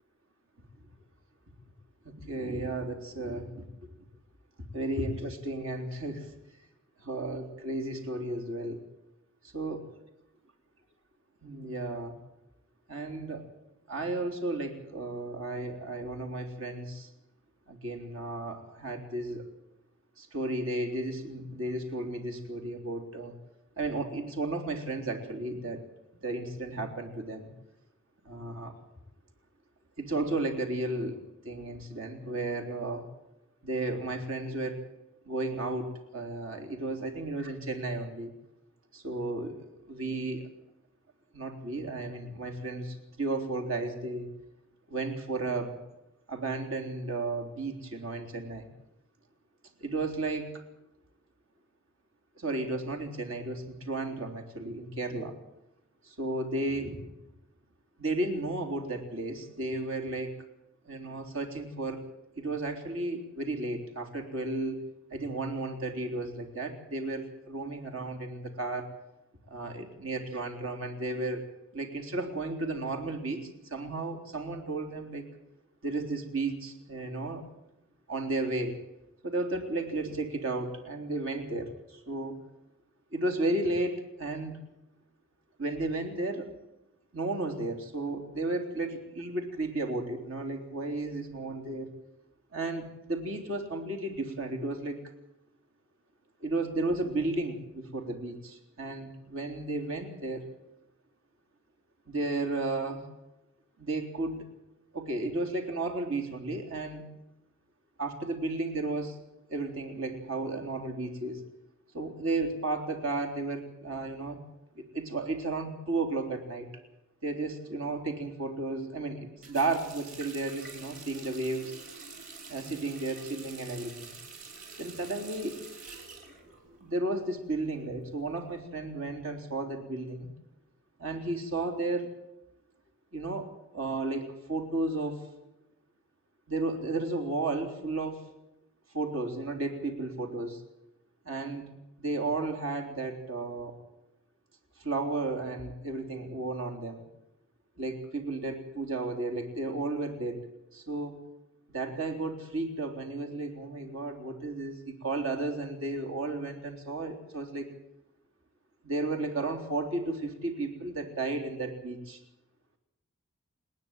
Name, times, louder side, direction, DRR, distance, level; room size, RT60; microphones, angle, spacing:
voice 1, 2.0-3.9 4.7-6.3 7.0-8.8 9.5-9.9 11.4-12.1 12.9-13.5 13.9-17.1 17.7-19.4 20.2-23.4 23.8-25.8 26.1-27.5 28.3-28.7 30.0-31.2 31.4-33.1 33.6-34.8 35.3-38.3 38.9-40.5 41.3-44.3 44.9-45.8 46.3-48.7 49.8-50.6 52.4-55.3 56.0-57.1 58.0-60.4 60.9-62.0 62.4-64.8 65.1-68.9 69.5-75.2 75.8-77.5 78.1-78.8 79.2-82.4 83.1-84.6 85.6-86.5 87.1-91.9 92.5-95.1 96.4-100.5 102.1-103.0 103.8-104.4 104.9-107.0 108.0-109.2 109.5-111.4 111.9-114.4 114.8-116.7 117.2-121.7 122.5-124.2 124.8-125.6 126.8-130.3 131.0-132.1 133.1-135.3 136.5-138.2 138.9-140.6 141.3-141.6 142.0-143.8 144.8-147.0 147.8-150.4 150.7-151.2 151.7-157.7 158.8-162.2, right 2 dB, 65° right, 3 dB, 3.8 m, -33 dB
Water tap faucet, 119.4-127.2 127.5-128.5, right 4 dB, 40° right, 6.2 m, -47 dB
29.0 x 10.0 x 9.1 m, 0.92 s
head